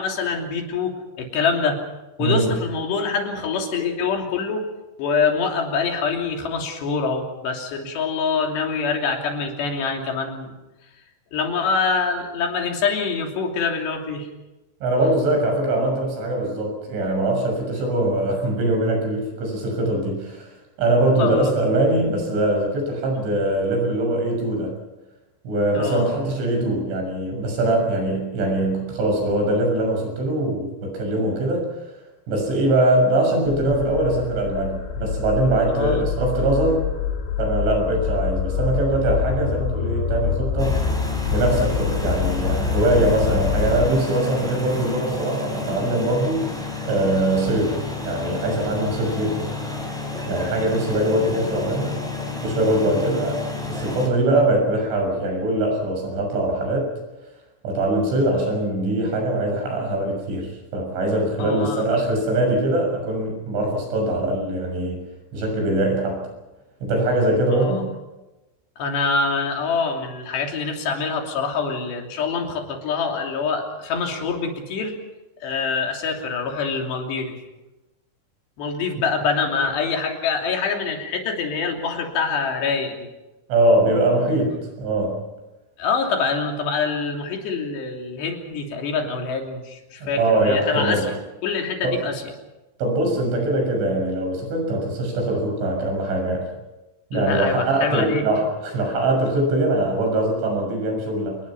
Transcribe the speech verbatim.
مثلا بي اتنين الكلام ده، ودوسنا في الموضوع لحد ما خلصت الاي واحد كله، وموقف بقالي حوالي خمس شهور اهو. بس ان شاء الله ناوي ارجع اكمل تاني يعني كمان، لما لما الانسان يفوق كده باللي هو فيه. انا برضه زيك على فكره، عملت نفس الحاجه بالظبط يعني، ما اعرفش هل في تشابه بيني وبينك كبير في قصص الخطط دي. انا برضه درست اه. الماني، بس ذاكرت لحد ليفل اللي هو اي اتنين ده، وبس انا ما اه. اتحطش الاي اتنين يعني. بس انا يعني يعني كنت خلاص هو ده الليفل اللي انا وصلت له وبتكلمه كده. بس ايه بقى ده، عشان كنت ناوي في الاول اسافر المانيا، بس بعدين بعدت اه. صرفت نظر. فانا لا، ما بقتش عايز. بس انا كده دلوقتي على حاجه زي ما تقول ايه، تعمل خطه لنفسك كده يعني، هوايه مثلا او حاجه. انا نفسي مثلا في برضه اللغه الصراحه اتعلم برضه آه صيد، يعني عايز اتعلم صيد جدا. يعني حاجه نفسي بقى برضه فتره معينه، مش شويه برضه كده. بس الفتره دي بقى بقت ملحه قوي يعني، بقول لا خلاص انا هطلع رحلات واتعلم صيد، عشان دي حاجه عايز احققها بقالي كتير. فعايز خلال السنه، اه. اخر السنه دي كده، اكون بعرف اصطاد على الاقل يعني، بشكل بدائي حتى. انت في حاجه زي كده برضه؟ اه. انا اه من الحاجات اللي نفسي اعملها بصراحه، واللي ان شاء الله مخطط لها، اللي هو خمس شهور بالكتير آه، اسافر اروح المالديف. مالديف بقى، بنما، اي حاجه اي حاجه من الحتت اللي هي البحر بتاعها رايق دي. اه بيبقى محيط اه. اه، تبع تبع المحيط ال- الهندي تقريبا او الهادي، مش مش فاكر، اه هي هي تبع اسيا، تقريبا. كل الحتت دي في طب اسيا. طب بص، انت كده كده يعني لو سافرت ما تنساش تاخد اخوك معاك، اهم حاجه يعني. يعني لو لا، يبقى حققت عيب ال... لو عليك. لو حققت الخطه دي، انا برضه عايز اطلع مالديف، يعني شغل لا.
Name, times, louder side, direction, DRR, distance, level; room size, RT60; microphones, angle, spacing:
voice 1, 0.0-1.8 2.2-4.6 5.0-10.5 11.3-14.3 21.2-21.5 25.7-26.1 35.7-36.0 61.4-61.8 67.5-67.8 68.8-74.9 75.4-77.4 78.6-83.0 85.8-91.1 91.4-92.2 97.1-98.2, left 5 dB, 60° left, 2 dB, 4.8 m, -25 dB
voice 2, 2.2-2.5 14.8-20.5 20.8-24.7 25.5-31.6 32.3-36.8 37.4-40.8 41.3-46.5 46.8-49.5 50.3-52.0 52.4-53.4 53.7-56.9 57.6-65.0 65.3-66.2 66.8-67.9 83.5-85.2 90.0-91.1 91.8-92.0 92.8-96.5 97.1-101.4, right 1 dB, 65° right, 2 dB, 9.0 m, -22 dB
sound 1, 33.5-43.9, left 6 dB, 85° left, 5.0 m, -26 dB
sound 2, 40.6-54.1, left 3 dB, ahead, 4.6 m, -31 dB
27.5 x 21.0 x 6.0 m, 1.0 s
omnidirectional pair, 6.0 m